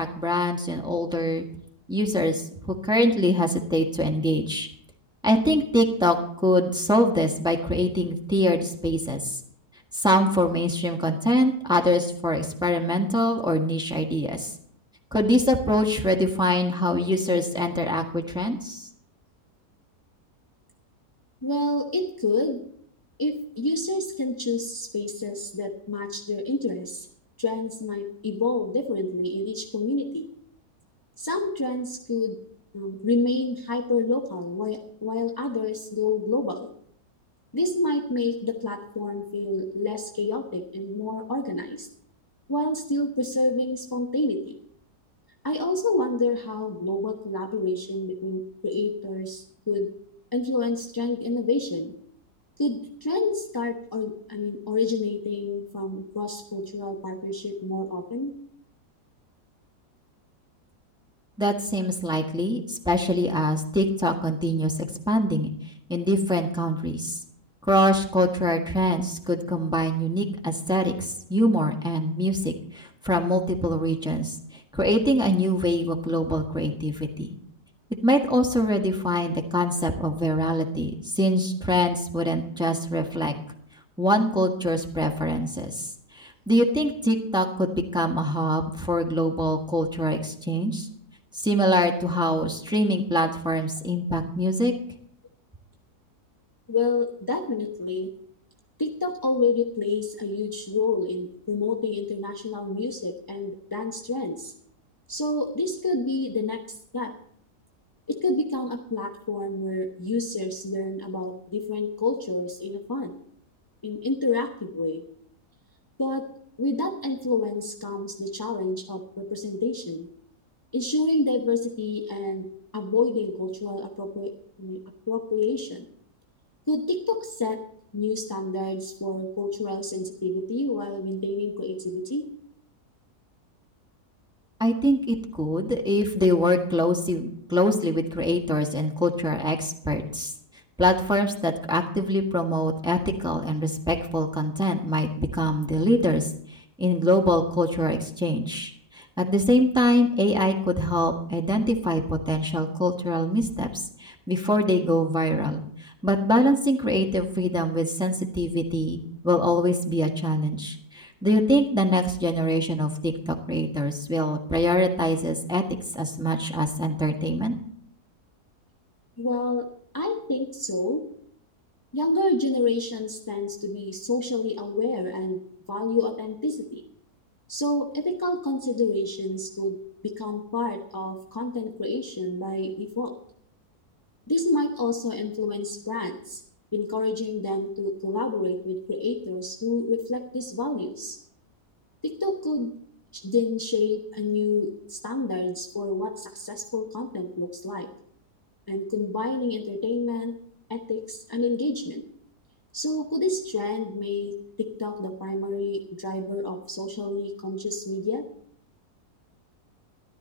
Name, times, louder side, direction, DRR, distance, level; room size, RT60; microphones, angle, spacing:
voice 1, 0.0-1.4 1.9-4.7 5.2-9.3 10.0-14.5 15.1-18.9 61.4-64.7 65.1-65.5 65.9-67.2 67.7-74.3 74.7-77.3 78.0-83.3 84.0-85.9 86.1-90.9 91.4-94.7 134.6-140.3 140.8-146.2 146.8-165.6 165.9-167.5, equal, 5° right, 1 dB, 1.4 m, -24 dB
voice 2, 21.4-22.6 23.2-27.1 27.4-30.3 31.2-32.4 32.7-36.7 37.5-41.9 42.5-44.5 45.4-49.9 50.3-51.9 52.6-58.3 96.7-98.1 98.8-104.5 105.1-107.1 108.1-113.1 113.8-115.0 116.0-116.2 116.6-120.1 120.7-122.5 122.7-124.3 124.6-124.8 125.1-125.9 126.7-127.6 127.9-132.2 169.2-169.7 169.9-171.0 171.9-175.4 175.7-176.8 177.5-179.8 180.0-183.1 184.3-186.4 186.7-191.2 192.0-192.7 193.1-197.9 198.7-200.3 200.7-202.0 202.7-208.2, left 3 dB, 20° left, 2 dB, 0.7 m, -28 dB
13.5 x 12.5 x 4.4 m, 0.63 s
omnidirectional pair, 1.7 m